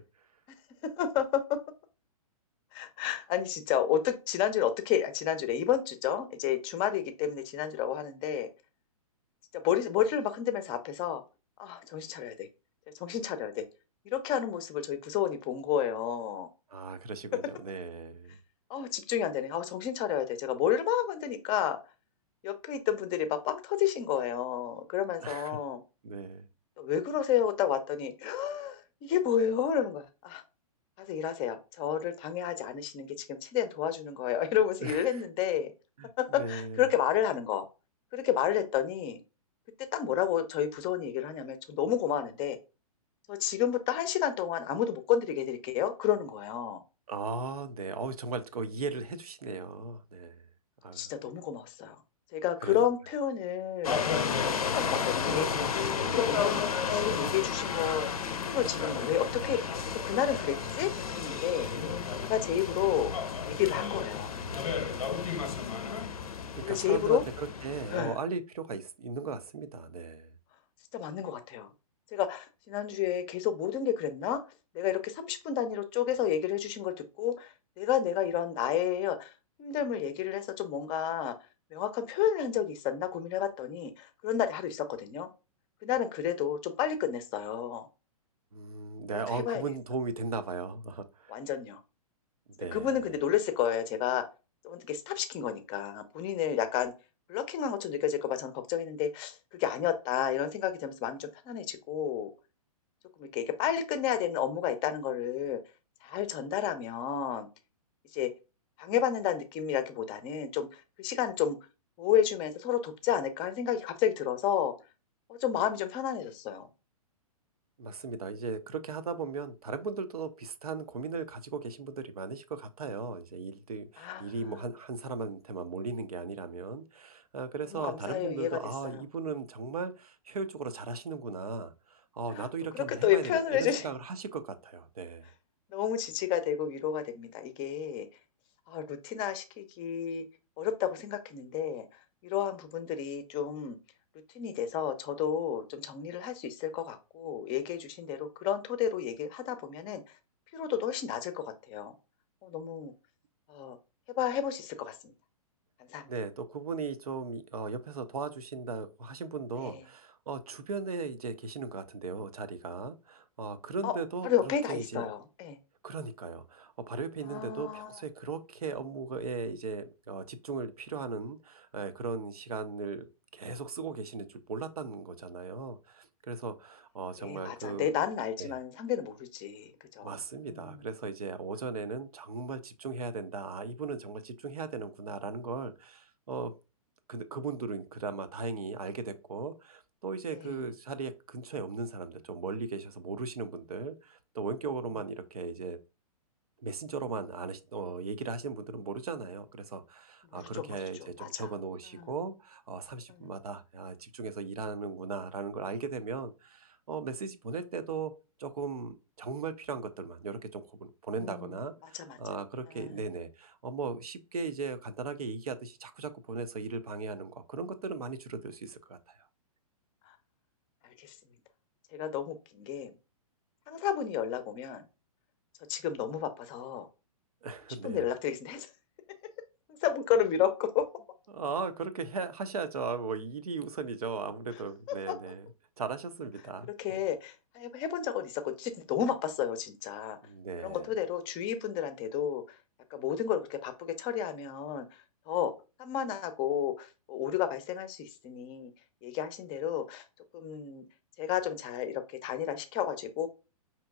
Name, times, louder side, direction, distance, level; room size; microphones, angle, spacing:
voice 1, 0.8-1.6 2.7-8.5 9.5-11.2 11.6-12.5 12.9-13.6 14.1-16.5 18.7-21.8 22.4-25.8 26.8-30.4 31.0-35.7 36.2-37.7 38.1-39.2 39.9-42.6 43.3-46.8 50.9-52.0 52.3-54.0 54.6-55.6 56.0-58.0 58.5-61.7 62.3-63.1 63.4-64.4 66.6-67.2 67.9-68.2 70.9-71.7 72.1-74.4 74.7-79.3 79.6-81.3 81.7-85.3 85.8-87.9 89.1-89.6 91.3-91.8 92.7-94.2 94.6-96.9 97.3-102.3 103.2-105.6 106.0-107.5 108.1-108.3 108.8-111.6 112.0-114.7 115.3-116.7 124.0-124.6 127.7-129.0 132.3-132.5 132.9-133.9 135.7-138.1 138.7-140.3 140.6-143.8 144.3-150.0 150.5-151.9 152.4-152.9 153.5-153.8 154.2-155.0 155.8-156.1 159.6-159.8 163.8-163.9 164.2-165.6 167.3-167.9 177.2-180.1 180.5-180.8 190.4-190.6 200.3-200.8 201.2-201.5 203.2-203.3 211.2-211.5 211.9-212.2 212.8-212.9 220.1-220.2 220.8-221.2 221.9-222.9 223.7-224.8 225.7-226.9 227.8-228.7 229.8-230.9 234.9-235.2 236.8-240.2 240.6-242.6 242.9-244.9 245.3-245.5 245.8-248.7 249.0-250.0 250.3-250.8 251.2-253.3, left 9 dB, 25° left, 0.6 m, -31 dB
voice 2, 16.7-18.4 25.2-25.6 26.0-26.5 34.8-35.0 36.0-36.1 36.4-36.8 47.1-50.5 50.8-51.1 52.6-52.8 66.5-70.3 88.5-91.4 92.6-93.2 117.8-135.3 156.1-165.1 165.8-177.9 178.4-178.5 180.0-186.5 187.1-195.8 196.6-208.1 208.4-219.2 227.4-228.0 231.3-235.5 235.8-237.0 240.2-240.9, right 4 dB, 75° right, 0.6 m, -37 dB
sound 1, 53.8-68.0, left 6 dB, 70° left, 0.5 m, -32 dB
5.1 x 2.9 x 2.3 m
figure-of-eight pair, 115°, 19 cm